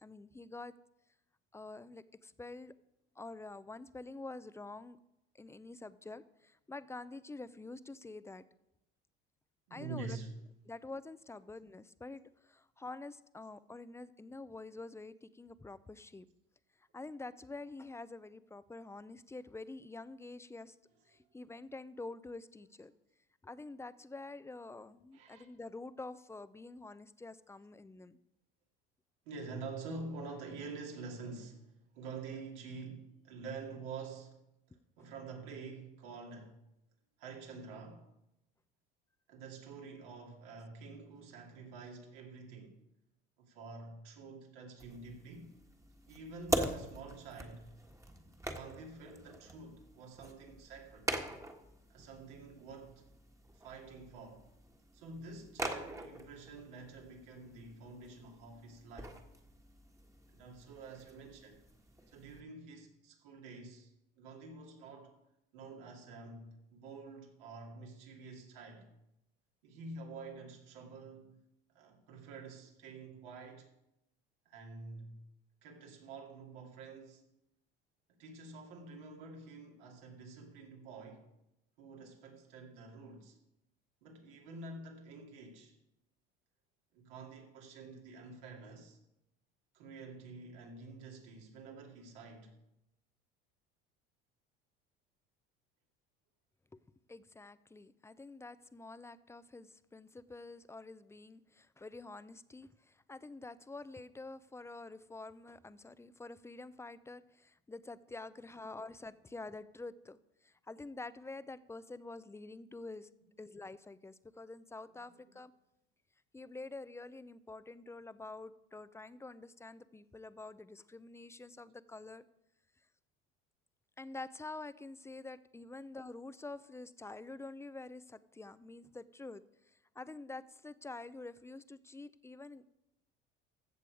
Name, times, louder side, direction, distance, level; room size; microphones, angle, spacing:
voice 1, 0.0-0.7 1.5-2.7 3.2-5.0 5.3-8.4 9.7-10.2 10.7-16.3 16.9-20.8 21.1-22.9 23.4-28.2 52.0-52.1 96.7-96.8 97.1-110.2 110.4-113.1 113.4-115.5 116.3-122.2 124.0-132.7, left 3 dB, 10° left, 0.6 m, -48 dB
voice 2, 9.7-10.3 25.1-25.5 29.3-34.4 34.7-36.6 37.2-38.0 39.3-42.8 43.4-45.5 46.1-47.7 48.5-51.1 51.9-53.1 53.5-54.5 54.9-59.2 60.3-61.6 62.1-65.1 65.5-68.9 69.6-71.4 71.7-73.7 74.5-75.1 75.6-77.2 78.1-81.2 81.8-83.4 84.0-85.8 86.9-89.0 89.7-92.5 114.9-115.3, right 4 dB, 75° right, 2.6 m, -48 dB
sound 1, 44.8-62.4, right 1 dB, 10° right, 1.5 m, -43 dB
15.0 x 6.8 x 4.8 m
hypercardioid pair, 80°, 29 cm